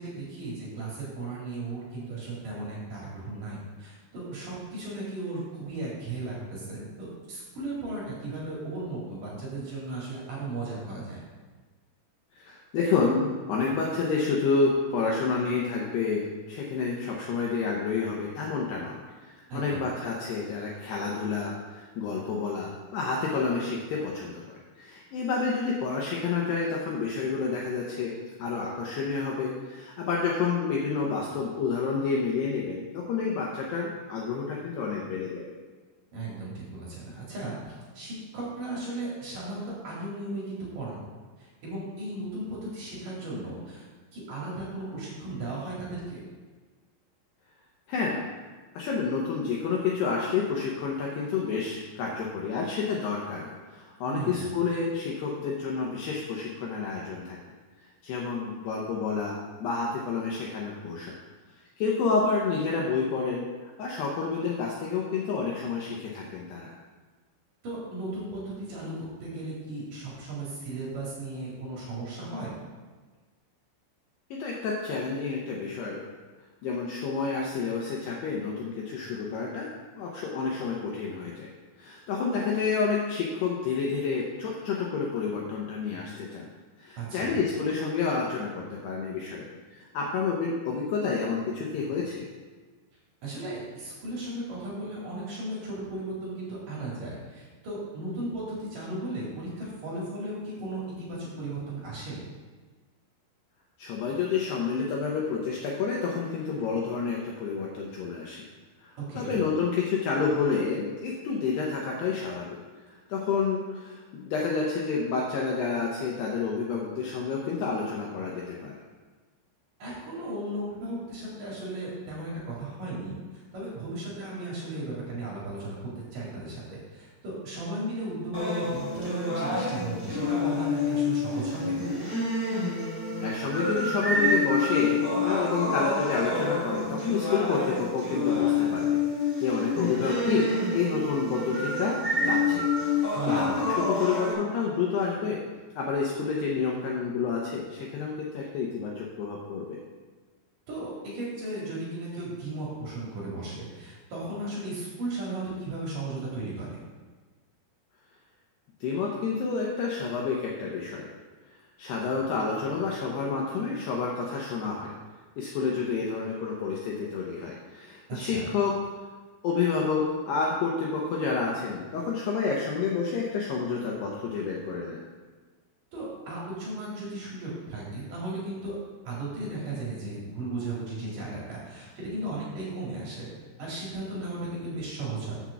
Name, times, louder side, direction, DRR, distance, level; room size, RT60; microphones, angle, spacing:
voice 1, 0.0-11.2 19.5-19.8 36.1-41.0 41.4-43.9 44.1-46.2 54.1-54.5 67.6-72.5 87.0-87.3 93.2-102.2 109.0-109.4 119.8-131.8 143.1-143.6 150.7-156.8 168.1-168.5 175.9-178.7 179.0-183.3 183.6-185.3, right 2 dB, 50° right, -6 dB, 3.0 m, -36 dB
voice 2, 12.4-28.1 28.4-35.4 47.9-48.2 48.7-57.4 58.0-61.2 61.8-66.7 74.3-76.0 76.6-79.7 80.0-81.5 81.8-86.5 86.8-92.3 103.8-108.4 108.8-112.5 112.9-118.7 133.0-145.4 145.8-149.8 158.8-161.1 161.8-164.9 165.4-168.8 169.4-175.0, left 5 dB, 85° left, -2 dB, 2.4 m, -29 dB
sound 1, 128.3-144.3, left 3 dB, 5° left, 1.8 m, -28 dB
7.2 x 6.1 x 7.1 m, 1.4 s
omnidirectional pair, 5.9 m